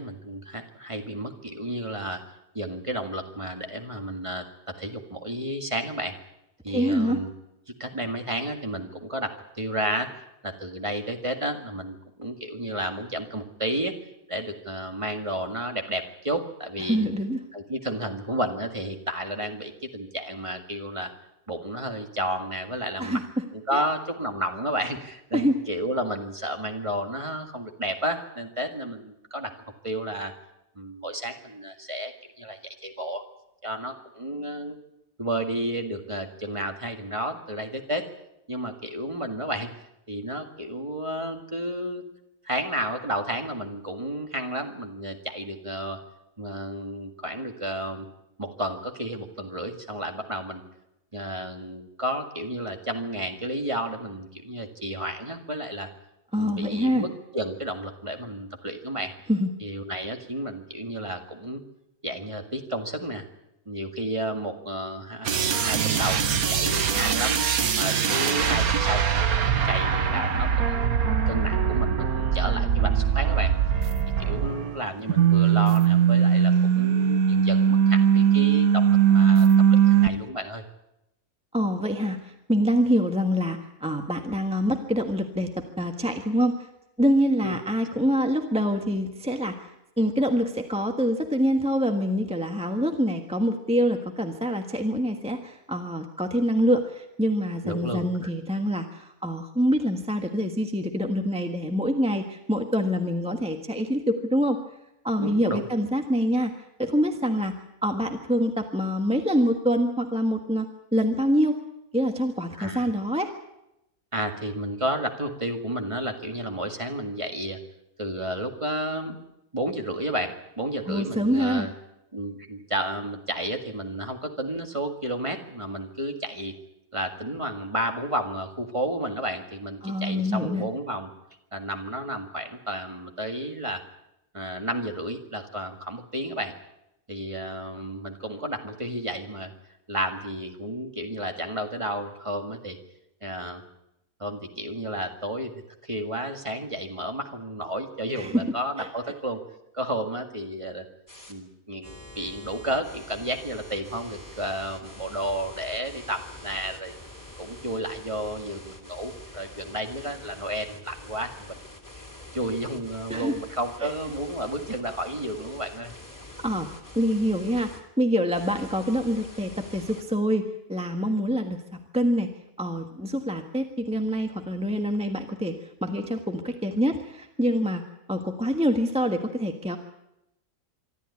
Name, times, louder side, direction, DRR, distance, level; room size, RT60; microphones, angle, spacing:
voice 1, 0.0-2.2 2.5-4.5 4.8-6.2 6.6-7.3 7.8-13.9 14.3-17.1 17.5-21.1 21.5-23.2 23.5-29.5 29.8-30.3 30.8-33.2 33.6-34.8 35.2-38.1 38.5-39.7 40.1-42.0 42.4-46.0 46.4-48.1 48.4-50.6 51.1-55.9 56.4-59.1 59.6-61.6 62.0-63.2 63.7-70.9 71.3-73.5 74.3-80.6 87.4-87.6 87.9-88.0 97.6-98.3 105.2-105.6 112.5-112.9 114.1-117.6 118.0-119.2 119.5-121.7 122.1-126.5 126.9-131.1 131.5-133.8 134.3-136.6 137.1-139.5 139.9-142.8 143.2-143.6 144.2-149.4 149.7-150.9 151.3-156.9 157.4-161.6 162.3-165.9, right 1 dB, 20° right, 5 dB, 1.9 m, -32 dB
voice 2, 6.7-7.2 16.9-17.4 23.0-23.2 23.7-23.8 25.3-25.5 56.3-57.1 59.3-59.5 81.5-86.5 87.0-89.7 90.0-104.6 105.0-106.5 106.8-111.6 111.9-113.3 120.9-121.7 129.8-130.7 148.2-148.4 148.8-148.9 163.1-163.3 163.8-163.9 166.4-166.7 166.9-167.7 168.0-171.6 171.9-172.3 172.6-177.8 178.1-179.8, equal, 5° right, 5 dB, 1.3 m, -25 dB
sound 1, 65.2-74.8 75.1-80.1, right 8 dB, 70° right, 1.6 m, -21 dB
sound 2, 151.1-151.3 151.8-167.8 168.3-170.0, left 2 dB, 10° left, 2.9 m, -45 dB
25.0 x 13.0 x 9.8 m, 0.87 s
omnidirectional pair, 1.6 m